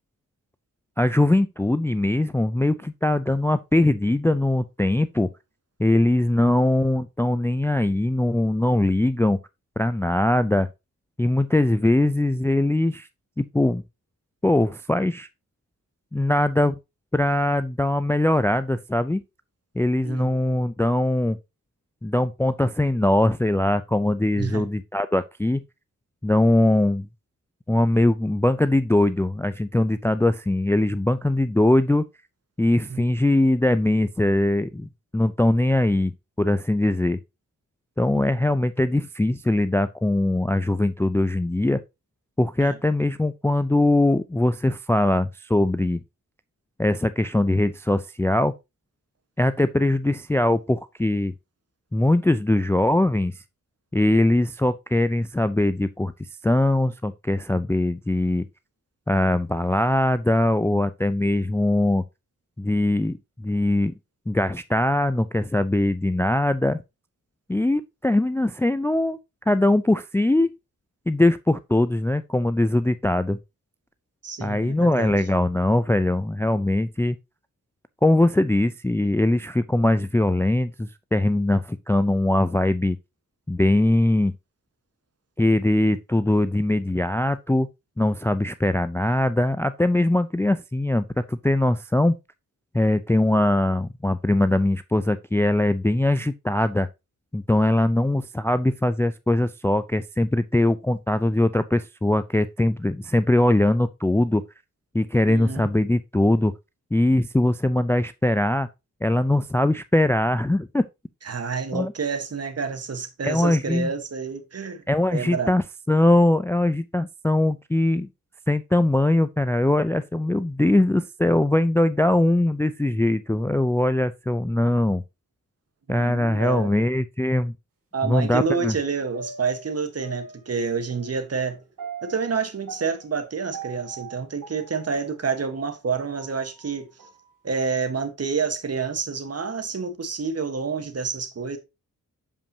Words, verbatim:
A juventude mesmo meio que tá dando uma perdida no tempo. Eles não estão nem aí, não, não ligam para nada. E muitas vezes eles, tipo, pô, faz nada para dar uma melhorada, sabe? Eles não dão, dão ponta sem nó, sei lá, como diz o ditado aqui, dão uma meio banca de doido. A gente tem um ditado assim, eles bancam de doido e finge demência, não estão nem aí, por assim dizer. Então é realmente é difícil lidar com a juventude hoje em dia, porque até mesmo quando você fala sobre essa questão de rede social, é até prejudicial, porque muitos dos jovens, eles só querem saber de curtição, só quer saber de ah, balada, ou até mesmo de, de gastar, não quer saber de nada, e termina sendo cada um por si e Deus por todos, né? Como diz o ditado. Sim, Aí é não é verdade. legal não, velho. Realmente, como você disse, eles ficam mais violentos, termina ficando uma vibe bem querer tudo de imediato, não sabe esperar nada, até mesmo a criancinha, para tu ter noção, eh, tem uma, uma prima da minha esposa que ela é bem agitada, então ela não sabe fazer as coisas só, quer sempre ter o contato de outra pessoa, quer sempre, sempre olhando tudo e querendo Uhum. saber de tudo. E se você mandar esperar, ela não sabe esperar. Ah, enlouquece, né, cara? Essas, É uma, essas agi- crianças aí. é uma É brabo. agitação, é uma agitação que sem tamanho, cara. Eu olho assim, meu Deus do céu, vai endoidar um desse jeito. Eu olho assim, eu, não, cara, É, realmente a não mãe que dá lute pra. ali, os pais que lutem, né? Porque hoje em dia até. Eu também não acho muito certo bater nas crianças, então tem que tentar educar de alguma forma, mas eu acho que é, manter as crianças o máximo possível longe dessas coisas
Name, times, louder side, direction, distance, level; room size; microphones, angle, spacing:
voice 1, 1.0-5.3 5.8-9.4 9.8-10.7 11.2-13.1 13.4-13.8 14.4-15.3 16.1-16.8 17.1-19.2 19.8-21.4 22.0-25.6 26.2-27.1 27.7-32.1 32.6-36.1 36.4-37.2 38.0-41.8 42.4-46.0 46.8-48.5 49.4-51.3 51.9-53.3 53.9-56.1 56.4-58.5 59.1-62.0 62.6-63.9 64.3-66.8 67.5-69.2 69.5-70.5 71.1-73.4 74.4-77.2 78.0-83.0 83.5-84.3 85.4-87.7 88.0-92.1 92.7-96.9 97.3-104.4 104.9-106.5 106.9-108.7 109.0-110.8 111.7-111.9 113.2-113.9 114.9-118.1 118.5-125.0 125.9-127.5 128.0-128.7, left 1 dB, 10° left, 0.4 m, -21 dB
voice 2, 74.2-75.1 105.2-105.7 111.2-114.8 115.1-115.5 125.9-126.8 127.9-131.6 132.0-136.9 137.4-141.6, right 5 dB, 50° right, 1.3 m, -28 dB
sound 1, 128.2-135.5 135.9-137.3 137.7-137.8, right 5 dB, 80° right, 2.8 m, -42 dB
6.9 x 5.3 x 2.8 m
cardioid pair, 65°, 33 cm